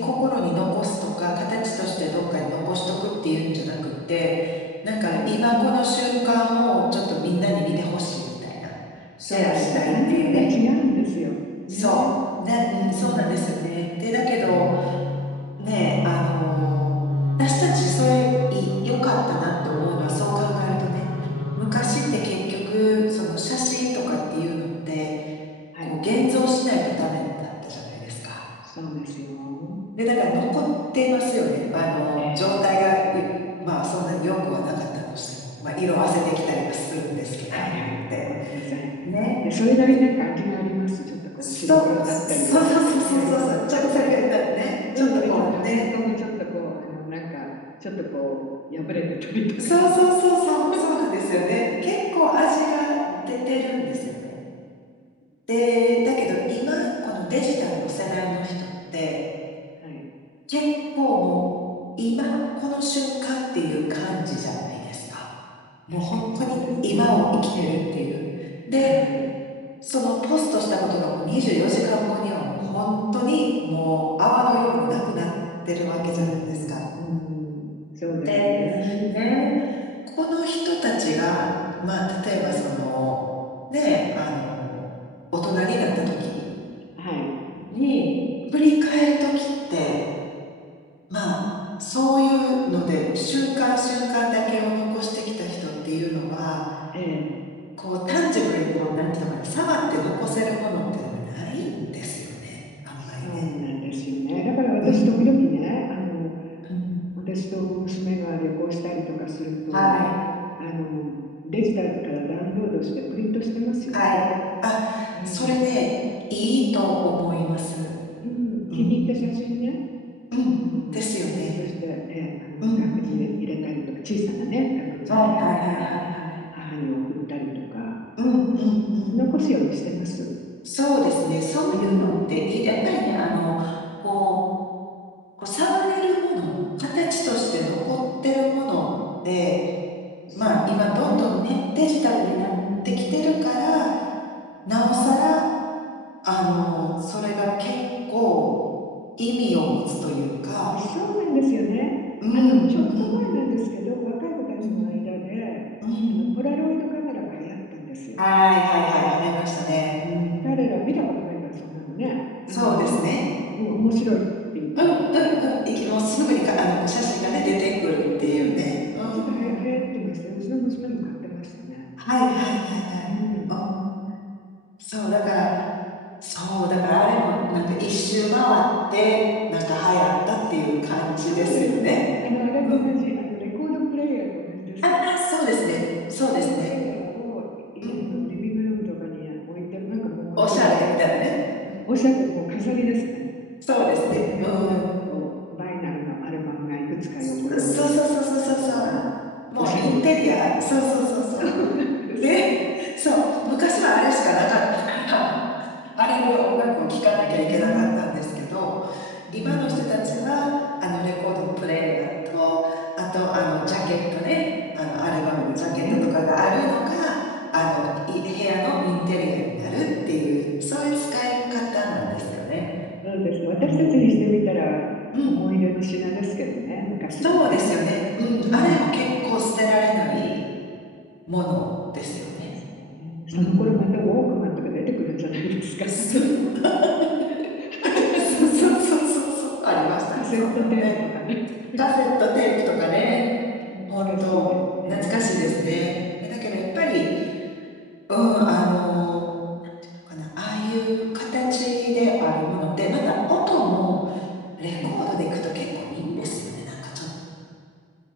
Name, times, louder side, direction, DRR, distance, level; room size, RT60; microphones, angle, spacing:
voice 1, 0.0-8.7 9.2-10.5 11.7-12.1 12.4-15.0 15.6-17.0 17.4-21.1 21.6-25.1 25.8-28.4 29.9-30.7 30.9-33.3 33.6-37.8 38.1-38.7 39.0-39.4 41.4-41.9 42.5-45.8 49.7-54.4 55.5-59.2 60.5-60.7 61.0-61.5 62.0-65.2 65.9-67.3 67.5-69.0 69.8-75.3 75.7-76.8 78.3-78.5 78.8-79.5 80.2-81.5 81.8-83.2 83.7-84.8 85.3-86.4 87.7-88.1 88.5-90.0 91.1-91.4 91.8-96.7 97.8-102.6 102.8-103.4 104.8-105.1 106.7-107.0 109.7-110.1 113.9-114.2 114.6-115.9 116.3-118.0 118.7-118.9 120.3-120.5 120.9-121.6 122.6-123.2 125.1-126.4 128.2-129.1 130.7-133.8 134.0-134.4 135.4-138.9 139.2-139.6 140.3-142.5 142.8-144.0 144.7-145.5 146.2-147.8 148.1-148.5 149.2-150.7 152.2-153.2 154.6-155.0 155.8-156.2 158.2-160.6 162.5-163.2 164.8-169.7 172.0-173.1 173.5-173.9 174.8-175.6 176.2-178.6 178.9-179.2 179.5-182.0 182.6-182.9 184.8-185.8 186.1-186.7 187.8-188.0 190.4-191.3 191.7-191.8 193.7-194.9 197.5-198.9 199.5-201.5 202.2-202.4 202.8-205.3 206.0-210.5 210.8-214.5 214.7-215.9 216.1-217.2 217.5-222.7 223.6-224.1 225.1-225.4 227.2-230.4 231.3-231.7 231.9-232.5 233.3-233.8 236.1-237.1 237.8-238.0 238.3-241.0 241.8-243.3 243.9-244.5 244.9-246.0 246.2-247.3 248.1-249.3 250.1-254.3 254.6-257.1, left 1 dB, 70° left, -4 dB, 3.4 m, -22 dB
voice 2, 9.2-11.4 11.7-12.1 12.9-13.5 25.7-25.9 28.6-29.8 32.2-32.6 37.5-39.1 39.4-42.6 43.1-44.1 44.9-47.5 47.8-48.4 48.7-49.4 50.7-51.1 59.8-60.0 65.9-67.4 68.8-69.2 76.0-79.1 87.0-87.3 96.9-97.3 103.0-106.3 107.2-109.9 110.6-111.1 111.4-114.1 115.1-115.6 118.2-119.8 120.5-121.0 121.3-125.4 125.7-125.9 126.5-127.9 129.0-130.3 131.7-132.3 140.3-140.6 140.9-141.4 142.6-143.4 150.7-152.0 152.3-155.6 156.1-158.2 160.4-162.2 162.5-163.0 163.5-164.2 164.5-165.4 168.2-168.7 169.0-171.9 173.1-173.5 181.3-185.0 186.3-187.4 187.8-190.7 191.9-193.2 194.0-194.8 195.1-197.8 198.4-199.0 199.6-200.0 201.4-202.6 203.9-204.0 206.8-206.9 207.2-207.9 209.3-210.1 215.3-216.1 223.0-224.9 225.3-227.7 228.5-229.1 232.3-236.4 237.3-238.6 240.2-241.4 243.6-246.0 254.7-254.9, equal, 40° left, 0 dB, 2.3 m, -26 dB
sound 1, 14.4-22.4, left 2 dB, 85° right, 4.5 m, -27 dB
11.0 x 9.4 x 9.5 m, 2.1 s
head